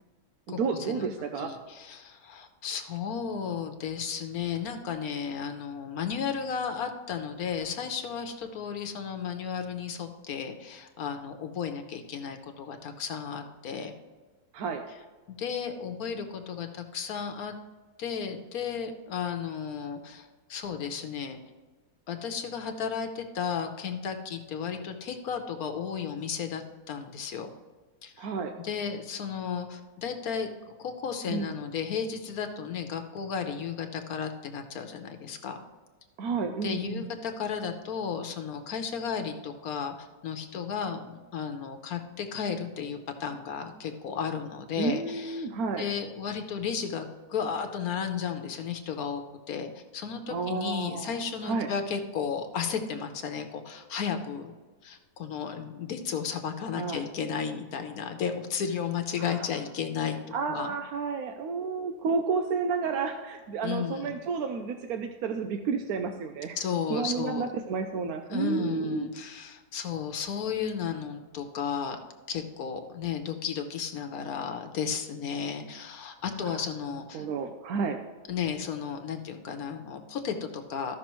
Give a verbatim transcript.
どうどうでしたか？そうですね。なんかね、あの、マニュアルがあったので、最初は一通りそのマニュアルに沿って、あの、覚えなきゃいけないことがたくさんあって、はい。で、覚えることがたくさんあって、で、あの、そうですね。私が働いてたケンタッキーって割とテイクアウトが多いお店だったんですよ。はい。で、その、大体高校生なのうん。で平日だとね、学校帰り夕方からってなっちゃうじゃないですか。はい。うんで、夕うん。方からだと、その会社帰りとかの人が、あの、買って帰るっていうパターンが結構あるのうで、ーん。はい。で、割とレジがぐわーっと並んじゃうんですよね、人が多くて。そのあ時に最初のあ。うちははい。結構焦ってましたね。こう、早くこの列をさばかなきゃいはい。けないみたいな。で、お釣りを間違えちゃいけないとあか。あ、はい。うーん、高校生ながら、であうの、そんなにん。長蛇の列ができたらちょっとびっくりしちゃいますよね。不そう安になってしそまいそうな。うう。うん。ーん。そう、そういうなのとか、結構ね、ドキドキしながらですね。あとはそあ、なるの、ほど。はい。ね、その、なんていうかな、あの、ポテトとか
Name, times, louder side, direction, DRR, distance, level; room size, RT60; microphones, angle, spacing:
voice 1, 0.5-1.5 14.5-14.8 28.2-28.5 31.3-31.5 36.2-37.0 44.8-45.9 50.3-51.2 51.4-51.7 56.7-57.0 59.2-59.5 60.3-66.6 66.9-69.1 76.4-76.6 77.1-78.0, right 5 dB, 85° right, 5 dB, 1.2 m, -31 dB
voice 2, 1.4-13.9 15.3-17.5 18.0-21.4 22.1-27.5 28.0-28.3 28.6-30.5 30.8-35.6 36.6-45.5 45.8-54.5 54.8-60.8 63.6-64.2 66.6-67.4 68.3-72.0 72.3-77.3 78.3-81.0, left 7 dB, 80° left, 6 dB, 1.3 m, -34 dB
14.5 x 6.0 x 3.1 m, 1.4 s
omnidirectional pair, 1.6 m